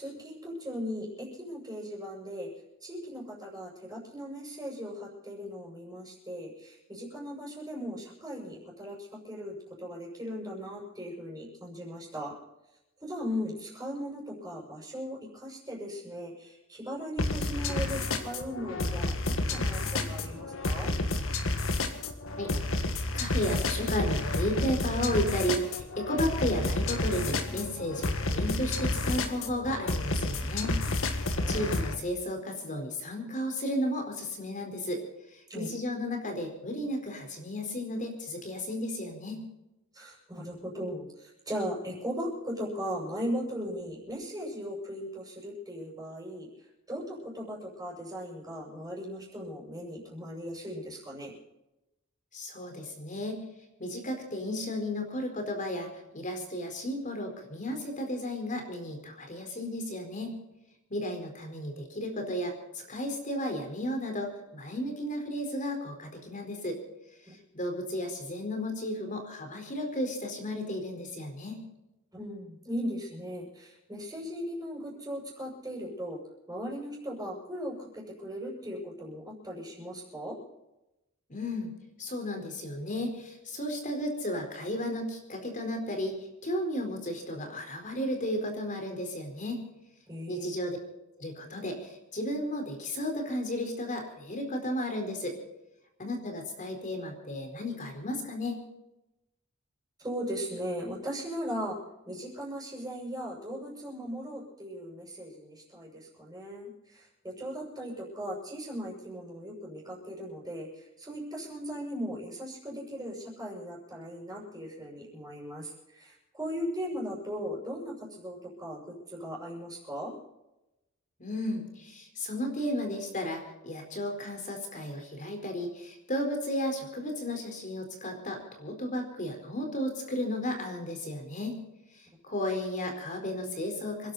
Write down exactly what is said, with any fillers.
通勤途中に駅の掲示板で地域の方が手書きのメッセージを貼っているのを見まして、身近な場所でも社会に働きかけることができるんだなっていうふうに感じました。普段使うものとか場所を活かしてですね、気軽に始められる社会運動にはどんな方法がありますか？はい。カフェや図書館にフリーペーパーを置いたり、エコバッグやマイボトルにメッセージをプリントして使う方法があるんですよね。地域の清掃活動に参加をするのもおすすめなんです。日常の中で無理なく始めやすいので続けやすいんですよね。なるほど。じゃあ、エコバッグとかマイボトルにメッセージをプリントするっていう場合、どんな言葉とかデザインが周りの人の目に留まりやすいんですかね？そうですね。短くて印象に残る言葉やイラストやシンボルを組み合わせたデザインが目に留まりやすいんですよね。未来のためにできることや使い捨てはやめようなど前向きなフレーズが効果的なんです。動物や自然のモチーフも幅広く親しまれているんですよね。うん、いいですね。メッセージ入りのグッズを使っていると、周りの人が声をかけてくれるっていうこともあったりしますか？うん、そうなんですよね。そうしたグッズは会話のきっかけとなったり、興味を持つ人が現れるということもあるんですよね。日常ですることで自分もできそうと感じる人が増えることもあるんです。あなたが伝えテーマって何かありますかね？そうですね。私なら、身近な自然や動物を守ろうっていうメッセージにしたいですかね。野鳥だったりとか小さな生き物をよく見かけるので、そういった存在にも優しくできる社会になったらいいなっていうふうに思います。こういうテーマだと、どんな活動とかグッズが合いますか？うん、そのテーマでしたら野鳥観察会を開いたり動物や植物の写真を使ったトートバッグやノートを作るのが合うんですよね。公園や川辺の清掃活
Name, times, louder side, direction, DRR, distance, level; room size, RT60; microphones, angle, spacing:
voice 1, 0.0-2.5 2.8-12.3 13.0-20.9 31.3-31.7 35.5-35.7 39.9-46.5 46.9-51.3 67.3-67.4 72.1-76.2 76.5-80.4 90.1-90.5 100.0-101.8 102.0-120.1, equal, 15° right, -4 dB, 6.8 m, -38 dB
sound 1, 17.2-32.0, left 2 dB, 65° left, 1.8 m, -30 dB
voice 2, 23.1-30.7 31.5-35.0 35.5-39.4 52.3-53.4 53.8-60.3 60.9-66.8 67.5-71.6 81.3-81.7 82.0-86.2 86.4-89.6 90.3-90.8 91.2-95.3 96.0-98.6 121.2-131.6 132.2-134.1, left 1 dB, 35° left, 4 dB, 4.3 m, -33 dB
27.5 x 11.5 x 4.1 m, 0.93 s
head